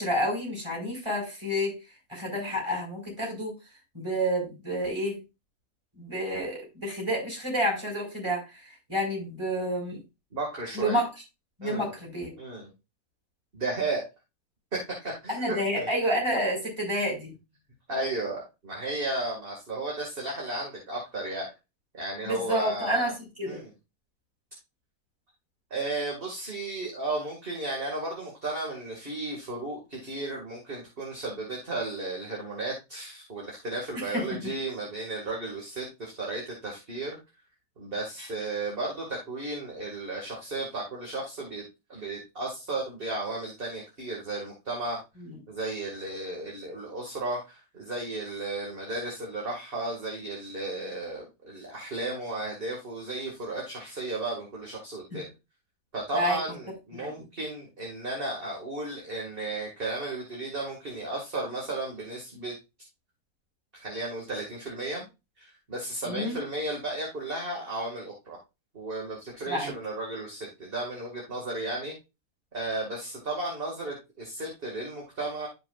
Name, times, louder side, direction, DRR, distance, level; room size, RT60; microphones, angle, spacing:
voice 1, 0.0-1.8 2.1-3.5 3.9-5.2 6.0-10.0 10.7-11.1 11.6-12.3 15.3-17.3 22.2-23.6 34.0-34.2 45.2-45.4 55.1-55.2 56.1-56.4 56.9-57.1 66.0-66.4 69.5-69.7, equal, 20° right, -2 dB, 4.7 m, -29 dB
voice 2, 10.3-11.0 11.6-11.9 12.4-12.7 13.5-14.0 14.7-14.8 15.0-15.9 17.9-21.5 21.9-23.1 23.4-23.7 25.7-37.2 37.8-41.6 41.9-45.0 45.5-55.3 55.9-62.5 63.7-65.1 65.4-68.4 68.7-71.9 72.5-75.5, right 2 dB, 40° right, -1 dB, 2.2 m, -34 dB
12.5 x 5.4 x 2.4 m, 0.25 s
omnidirectional pair, 1.5 m